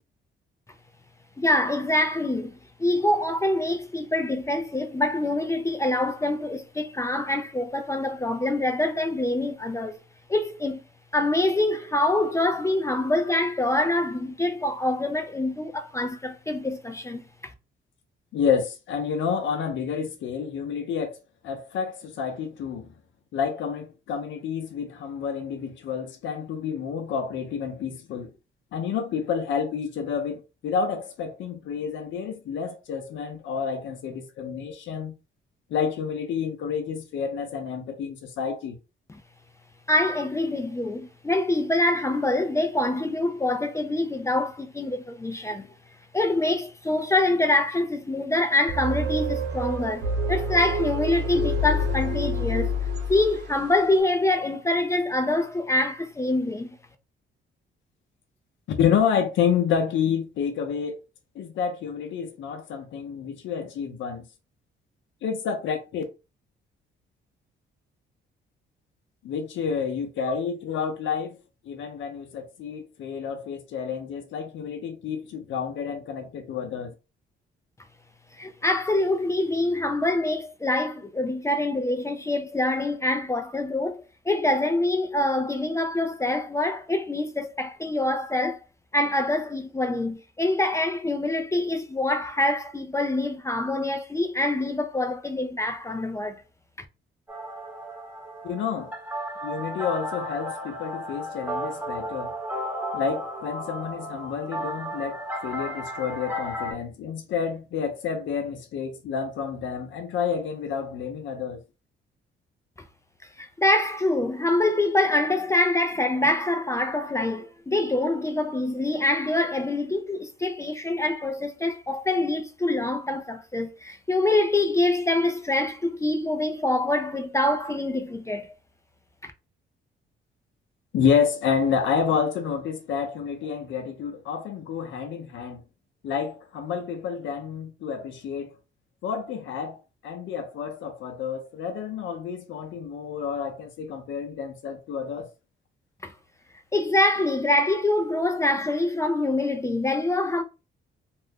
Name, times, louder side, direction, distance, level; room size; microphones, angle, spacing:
voice 1, 1.4-10.0 10.3-10.8 11.1-17.5 39.9-45.7 46.1-56.8 78.4-88.6 88.9-96.4 113.4-128.5 129.2-129.3 146.0-146.1 146.7-150.4, left 2 dB, 15° left, 0.4 m, -25 dB
voice 2, 18.3-21.2 21.4-22.9 23.3-28.3 28.7-35.1 35.7-38.8 58.8-61.0 61.3-64.3 65.2-66.0 69.2-71.4 71.6-76.9 98.4-98.9 99.4-102.3 102.9-111.6 130.9-135.6 136.0-138.6 139.0-145.3, left 7 dB, 70° left, 0.7 m, -29 dB
sound 1, 48.7-53.7, equal, 60° right, 0.7 m, -28 dB
sound 2, 97.3-106.7, equal, 10° right, 0.9 m, -34 dB
2.5 x 2.1 x 3.4 m
cardioid pair, 90°, 20 cm